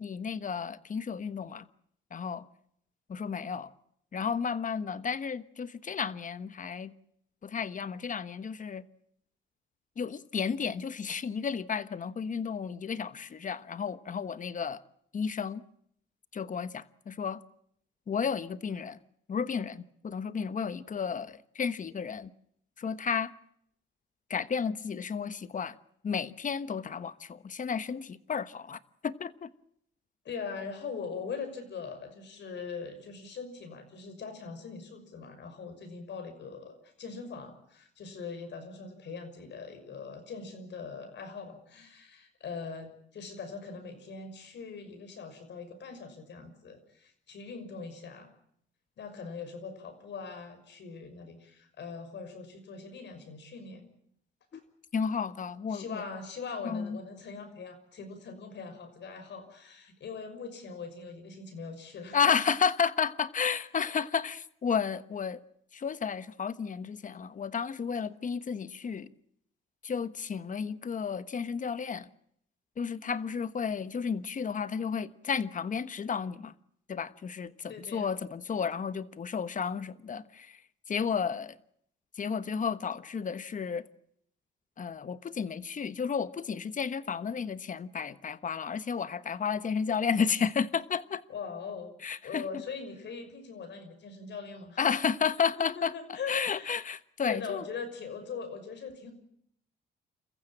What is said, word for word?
你那个平时有运动吗？然后我说没有，然后慢慢的，但是就是这两年还不太一样嘛，这两年就是有一点点，就是一个礼拜可能会运动一个小时这样，然后然后我那个医生就跟我讲，他说我有一个病人，不是病人，不能说病人，我有一个认识一个人，说他改变了自己的生活习惯，每天都打网球，现在身体倍儿好啊。对啊，然后我我为了这个就是就是身体嘛，就是加强身体素质嘛，然后我最近报了一个健身房，就是也打算算是培养自己的一个健身的爱好吧，呃，就是打算可能每天去一个小时到一个半小时这样子去运动一下，那可能有时候会跑步啊，去那里，呃，或者说去做一些力量型的训练，挺好的，我希我望希望我能我嗯能成样培养成功成功培养好这个爱好，因为目前我已经有一个星期没有去了。啊，我我说起来是好几年之前了，我当时为了逼自己去，就请了一个健身教练，就是他不是会，就是你去的话，他就会在你旁边指导你嘛，对吧？就是怎么做对对呀，怎么做，然后就不受伤什么的。结果结果最后导致的是，呃，我不仅没去，就是说我不仅是健身房的那个钱白白花了，而且我还白花了健身教练的钱。哇哦，呃，所以你可以聘请我当你的健身教练吗？对，真的，我觉就得挺，我作为我觉得是挺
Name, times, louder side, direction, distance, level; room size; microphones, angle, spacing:
voice 1, 0.0-1.7 2.1-2.5 3.1-3.7 4.1-6.9 7.4-8.8 10.0-14.8 15.1-15.6 16.3-17.4 18.1-19.0 19.3-22.3 22.8-23.3 24.3-25.8 26.0-29.5 54.5-54.6 54.9-56.0 56.6-57.0 62.1-65.4 65.7-69.1 69.8-72.1 72.8-76.5 76.9-80.6 80.9-81.6 82.2-83.8 84.8-91.2 92.0-92.4 94.8-95.9 96.3-97.6, left 6 dB, 40° left, 1.2 m, -32 dB
voice 2, 30.2-48.3 49.0-53.9 54.5-54.6 55.7-62.2 77.7-78.1 91.3-91.9 92.2-96.7 97.3-99.1, left 5 dB, 65° left, 6.0 m, -41 dB
28.0 x 15.0 x 8.8 m
cardioid pair, 90°, 20 cm